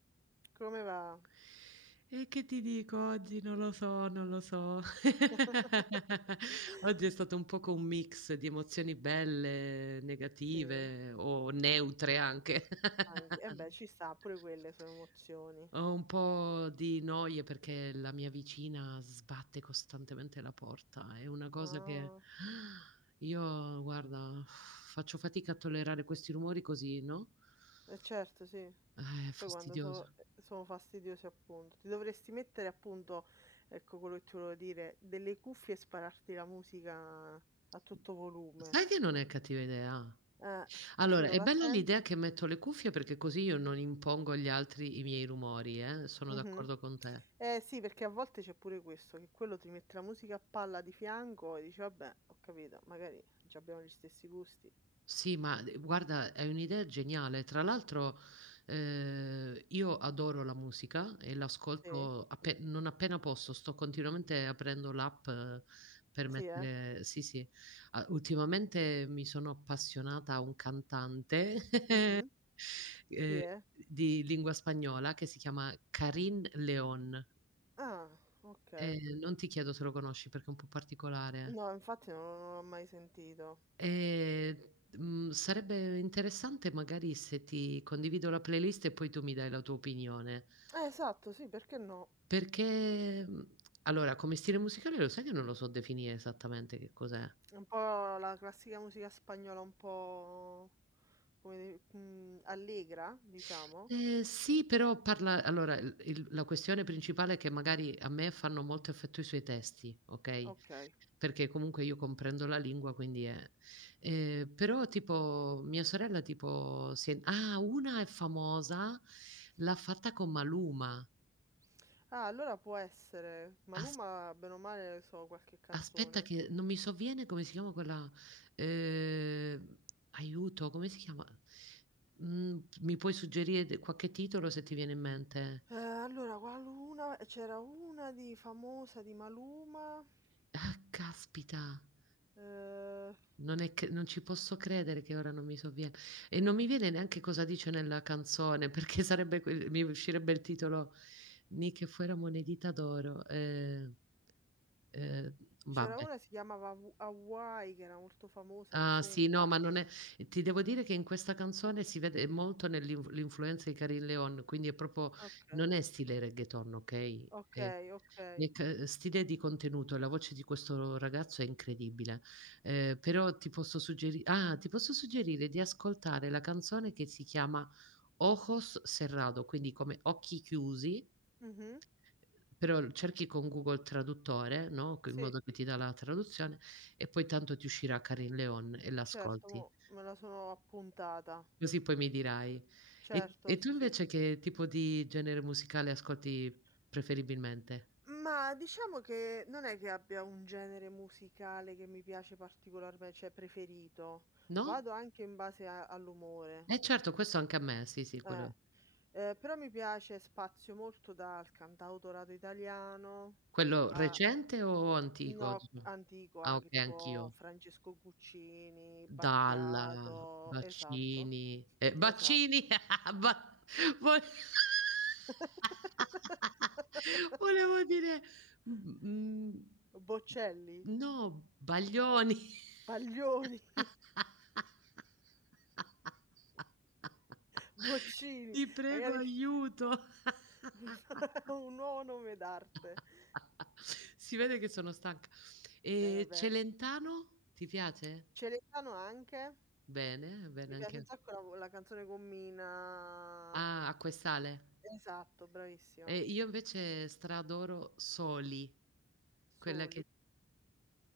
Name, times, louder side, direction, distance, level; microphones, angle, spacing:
voice 1, 0.6-1.2 6.7-6.9 10.5-10.9 13.1-15.7 21.6-22.2 27.9-28.7 29.4-30.1 30.4-37.4 37.7-38.7 40.4-40.9 41.2-41.9 46.3-46.7 47.0-52.1 52.4-53.2 53.5-54.6 61.8-62.1 66.4-66.7 71.9-72.3 73.3-73.6 77.8-79.0 81.4-83.6 90.7-92.1 97.1-97.2 97.5-100.7 101.1-101.2 101.4-103.9 110.4-110.9 121.8-126.2 135.7-140.1 142.4-143.2 155.7-159.5 165.2-165.6 167.3-168.4 181.4-181.8 185.2-185.3 189.1-191.5 193.0-193.6 193.8-193.9 198.0-206.7 208.2-213.3 213.9-214.2 215.3-216.6 216.9-221.3 222.0-222.4 225.3-225.5 227.6-227.7 228.7-228.8 229.9-230.8 232.9-233.8 237.5-239.3 240.8-243.3 246.0-246.5 247.6-247.7 248.3-249.6 250.7-253.7 254.8-256.2 259.6-260.0, right 1 dB, 15° right, 1.4 m, -46 dB
voice 2, 1.5-13.6 15.7-22.9 23.2-27.3 29.0-30.0 38.7-40.1 40.7-47.2 55.1-72.2 72.6-73.5 73.9-77.2 78.8-81.5 83.8-90.7 92.3-93.5 93.8-97.3 103.4-110.9 111.2-121.0 123.7-124.0 125.7-129.8 130.1-131.8 132.2-135.6 140.5-141.8 143.4-153.9 154.9-155.4 155.7-156.1 158.7-167.3 167.5-167.7 168.4-181.1 182.6-189.6 191.6-196.6 196.9-197.8 204.5-204.7 206.7-208.5 213.5-215.6 216.4-217.3 219.1-220.2 220.5-225.3 225.6-226.1 226.4-226.5 226.9-229.6 230.8-232.9 234.2-234.3 234.5-234.7 235.8-236.2 237.5-238.1 238.5-241.0 243.3-247.3 247.6-248.2 249.9-251.0 253.5-254.6 256.1-258.7 259.6-260.0, right 3 dB, 90° right, 3.4 m, -37 dB
head